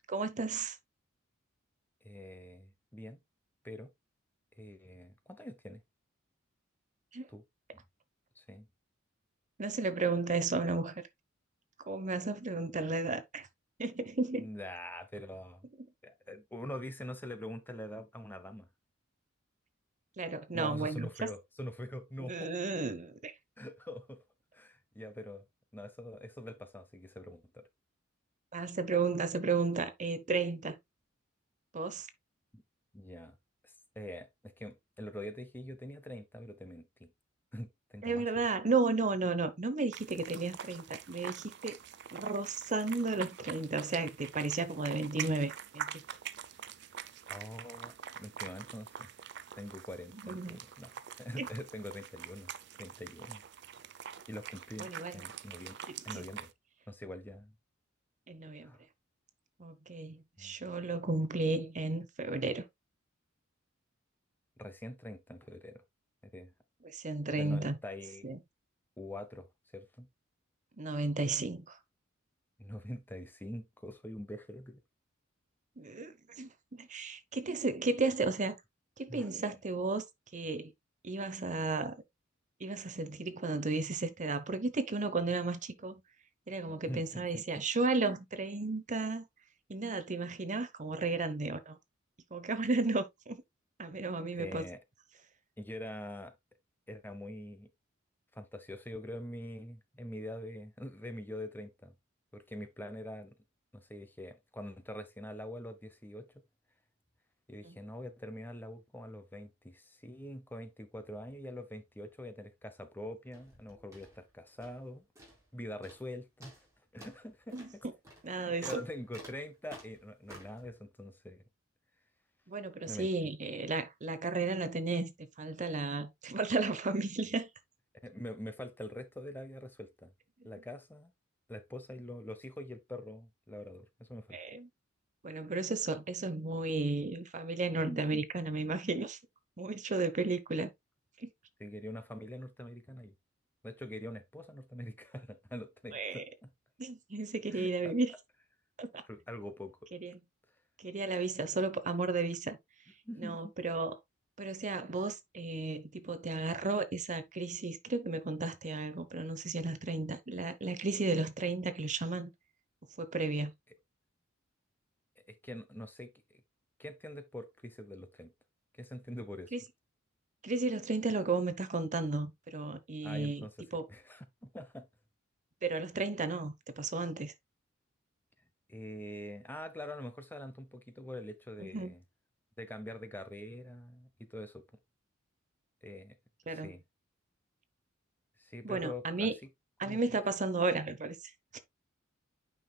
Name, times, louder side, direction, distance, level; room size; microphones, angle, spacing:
voice 1, 0.1-0.8 7.1-7.3 9.6-11.0 11.9-13.5 13.8-14.5 20.2-21.3 22.2-23.3 28.5-30.8 31.7-32.1 38.0-41.8 42.1-46.0 50.2-50.6 51.4-51.5 54.8-55.2 56.1-56.2 58.3-58.7 59.6-62.6 66.8-67.8 68.2-68.4 70.8-71.8 75.8-78.6 79.0-80.0 80.3-80.7 81.0-82.0 82.6-86.0 86.5-89.2 89.7-91.8 92.3-93.4 93.8-94.6 107.6-107.8 117.5-117.7 118.2-118.8 122.5-127.5 134.3-134.7 135.2-139.2 139.6-140.7 141.2-141.3 145.9-146.2 146.8-148.1 148.8-149.0 150.0-150.2 150.8-152.6 153.2-153.9 154.4-162.3 163.0-163.5 169.5-169.6 170.4-173.5 173.7-173.9 175.6-177.3 181.6-181.9 186.5-186.7 188.6-189.4 189.8-191.6, right 3 dB, 40° right, 0.9 m, -34 dB
voice 2, 2.0-3.2 3.6-3.9 4.6-5.8 7.3-7.4 7.7-7.8 8.4-8.7 14.4-15.7 16.0-18.7 20.5-22.5 23.6-24.2 24.5-25.4 25.7-27.7 32.5-32.6 32.9-33.4 33.6-37.1 37.5-38.4 47.3-49.1 49.5-50.9 51.2-52.5 52.8-53.4 54.3-55.8 56.0-56.5 56.9-57.5 58.6-58.8 60.4-60.5 64.6-65.8 66.3-66.5 67.3-68.3 69.0-69.5 69.7-70.1 72.6-74.8 79.1-79.3 86.7-87.4 94.3-94.8 95.6-96.3 96.9-97.7 98.3-101.9 102.3-103.4 103.7-106.3 107.5-115.0 115.5-116.6 116.9-117.9 118.4-121.4 122.9-123.1 128.0-130.1 130.4-131.1 131.5-134.4 137.9-138.2 141.6-143.1 143.6-146.5 147.5-147.9 149.0-149.8 153.1-153.5 165.4-166.4 166.8-168.3 168.7-169.5 173.0-173.5 173.9-174.9 178.7-182.0 182.6-184.6 185.8-186.2 186.5-186.8 188.4-189.3 189.8-190.5, left 1 dB, 10° left, 0.8 m, -45 dB
Boris and Ivo two Cats are eating, 39.9-56.5, right 9 dB, 60° right, 0.5 m, -45 dB
sound 1, 113.3-114.9 115.2-115.5 115.8-116.1 116.4-120.7, right 1 dB, 15° right, 3.9 m, -53 dB
9.1 x 5.7 x 2.2 m
head